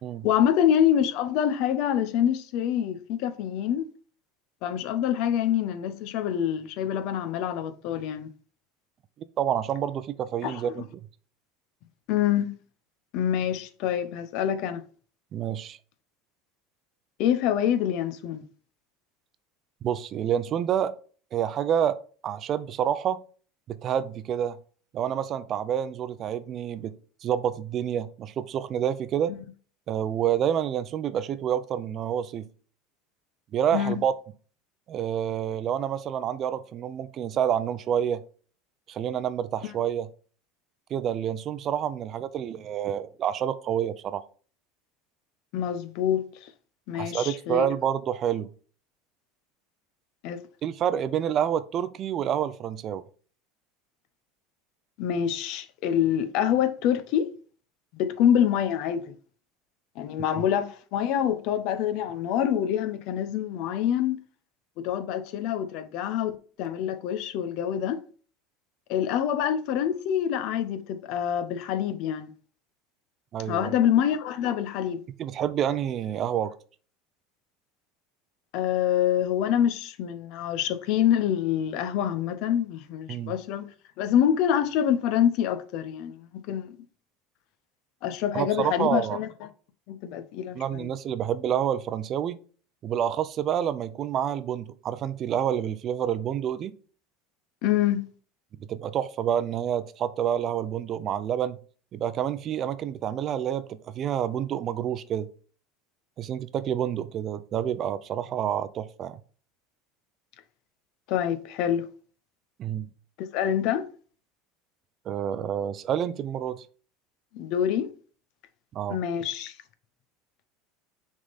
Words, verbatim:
مم. وعامة يعني مش افضل حاجة علشان الشاي فيه كافيين، فمش افضل حاجة يعني ان الناس تشرب الشاي بلبن عمال على بطال يعني. اكيد طبعا عشان برضو في كافيين زي ما انت قلت. امم ماشي طيب هسألك انا. ماشي. ايه فوائد اليانسون؟ بص اليانسون ده هي حاجة أعشاب بصراحة، بتهدي كده. لو أنا مثلا تعبان زوري تعبني بتظبط الدنيا، مشروب سخن دافي كده. آه، ودايما اليانسون بيبقى شتوي أكتر من إن هو صيف. بيريح امم البطن. آه، لو أنا مثلا عندي أرق في النوم ممكن يساعد على النوم شوية، يخليني أنام مرتاح شوية كده. اليانسون بصراحة من الحاجات ال- آه، الأعشاب القوية بصراحة. مظبوط. هسألك ماشي سؤال غير. برضو حلو. اسم. إيه الفرق بين القهوة التركي والقهوة الفرنساوي؟ ماشي، القهوة التركي بتكون بالمية عادي، يعني معمولة في مية وبتقعد بقى تغلي على النار وليها ميكانيزم معين، وتقعد بقى تشيلها وترجعها وتعمل لك وش والجو ده. القهوة بقى الفرنسي لا عادي بتبقى بالحليب يعني، واحدة أيوه. بالمية وواحدة بالحليب. انت بتحبي انهي قهوة اكتر؟ أه هو أنا مش من عاشقين القهوة عامة يعني مش مم. بشرب، بس ممكن أشرب الفرنسي أكتر، يعني ممكن أشرب انا حاجة بصراحة بالحليب عشان ممكن تبقى تقيلة انا من شوية. الناس اللي بحب القهوة الفرنساوي، وبالاخص بقى لما يكون معاها البندق. عارفه انت القهوة اللي بالفليفر البندق دي امم بتبقى تحفة بقى، ان هي تتحط بقى القهوة البندق مع اللبن. يبقى كمان في اماكن بتعملها اللي هي بتبقى فيها بندق مجروش كده، بحيث ان انت بتاكلي بندق كده، ده بيبقى بصراحة تحفة يعني. طيب حلو. مم. تسأل أنت. أه، اسألي انت المرة دي. دوري. اه. ماشي.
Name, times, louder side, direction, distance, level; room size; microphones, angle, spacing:
voice 1, 0.2-3.9 4.6-8.3 10.4-10.6 12.1-12.5 13.1-14.8 17.2-18.4 29.3-29.4 33.7-34.0 45.5-46.5 46.9-47.7 50.2-50.4 55.0-57.3 57.9-59.1 60.0-64.2 64.8-68.0 68.9-72.3 73.5-75.0 78.5-83.7 84.0-86.8 88.0-89.3 89.9-90.9 97.6-98.0 111.1-111.9 113.2-113.9 117.3-117.9 118.9-119.5, left 10 dB, 65° left, 0.8 m, -26 dB
voice 2, 9.4-10.9 15.3-15.8 19.8-20.9 21.3-22.0 22.2-23.2 23.7-24.6 24.9-26.9 27.2-29.3 29.9-32.5 33.5-34.2 34.9-38.2 38.9-40.1 40.9-44.2 46.9-48.5 50.6-53.0 73.3-73.7 75.2-76.5 83.1-83.4 88.3-89.2 90.5-92.4 92.8-96.7 98.7-101.6 101.9-105.3 106.2-109.2 112.6-112.9 115.1-116.6 118.7-119.0, right 9 dB, 45° right, 0.5 m, -28 dB
6.2 x 3.7 x 4.1 m
supercardioid pair, 110°, 0 cm